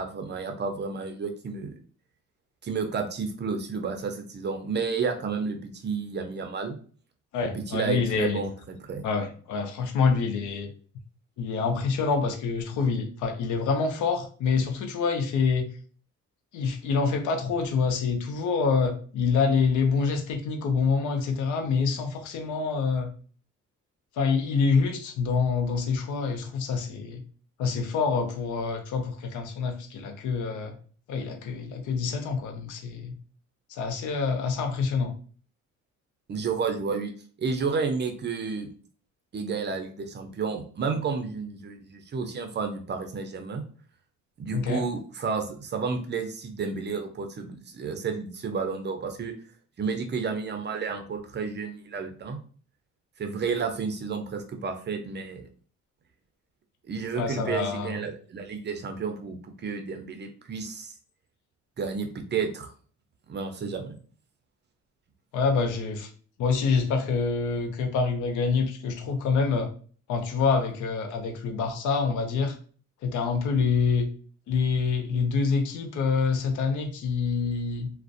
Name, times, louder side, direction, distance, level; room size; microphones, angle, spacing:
voice 1, 0.0-1.8 2.6-6.8 7.7-8.5 8.8-9.1 36.3-37.1 37.4-38.7 39.3-43.6 44.4-49.3 49.8-52.4 53.2-55.5 56.9-60.9 61.8-62.7 63.3-64.0, right 5 dB, 35° right, 0.5 m, -31 dB
voice 2, 7.3-8.4 9.0-10.7 11.4-15.8 16.5-23.1 24.1-27.2 27.6-30.8 31.1-33.1 33.7-35.1 44.5-44.9 57.2-57.9 65.3-66.1 66.4-69.7 70.1-72.6 73.0-74.1 74.5-77.9, left 5 dB, 75° left, 0.5 m, -26 dB
2.4 x 2.1 x 2.4 m
cardioid pair, 90°, 30 cm